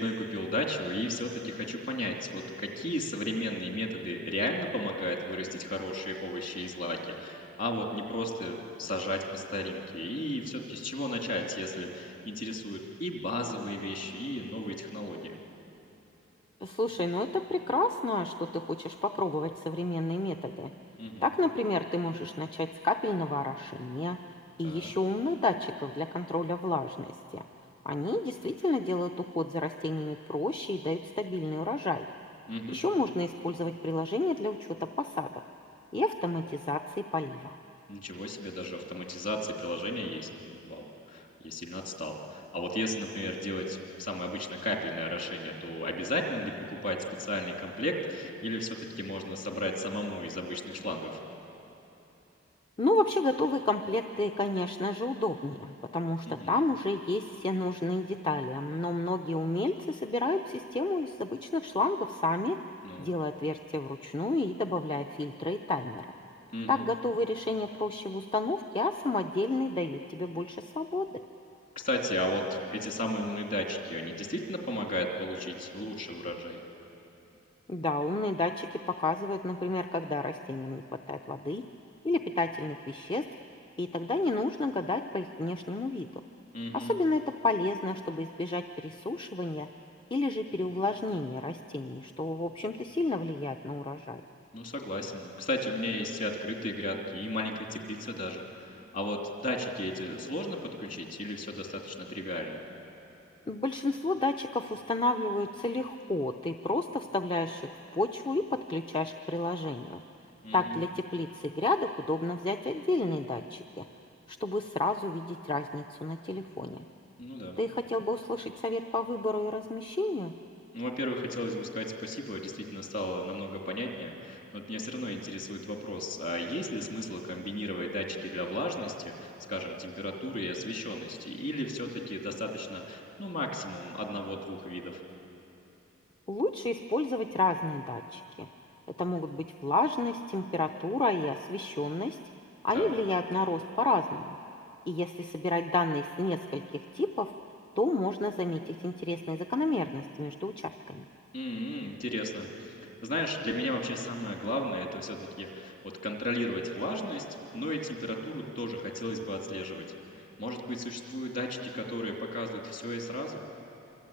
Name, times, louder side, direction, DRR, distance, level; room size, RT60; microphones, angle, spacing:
voice 1, 0.0-15.4 21.0-21.3 24.6-24.9 32.5-32.8 37.9-51.2 56.3-56.6 62.8-63.1 66.5-66.9 71.8-76.6 86.5-86.9 94.5-102.6 110.4-110.8 117.2-117.6 120.7-135.0 142.7-142.9 151.3-152.7 153.0-157.3 157.5-159.9 160.1-163.4, left 1 dB, 45° left, 2 dB, 3.0 m, -34 dB
voice 2, 16.6-20.7 21.2-24.2 24.6-27.4 27.8-32.0 32.7-35.3 35.9-37.6 52.8-62.6 63.0-66.0 66.7-71.2 77.7-80.8 81.1-81.6 82.0-83.3 83.8-86.1 86.7-89.7 90.1-94.2 103.5-107.6 107.9-110.0 110.5-113.9 114.3-116.8 117.6-120.3 136.3-138.5 139.0-142.2 142.6-144.4 144.9-146.6 146.9-147.3 147.8-151.0, left 2 dB, 25° left, 6 dB, 0.6 m, -31 dB
27.0 x 24.5 x 8.8 m, 3.0 s
head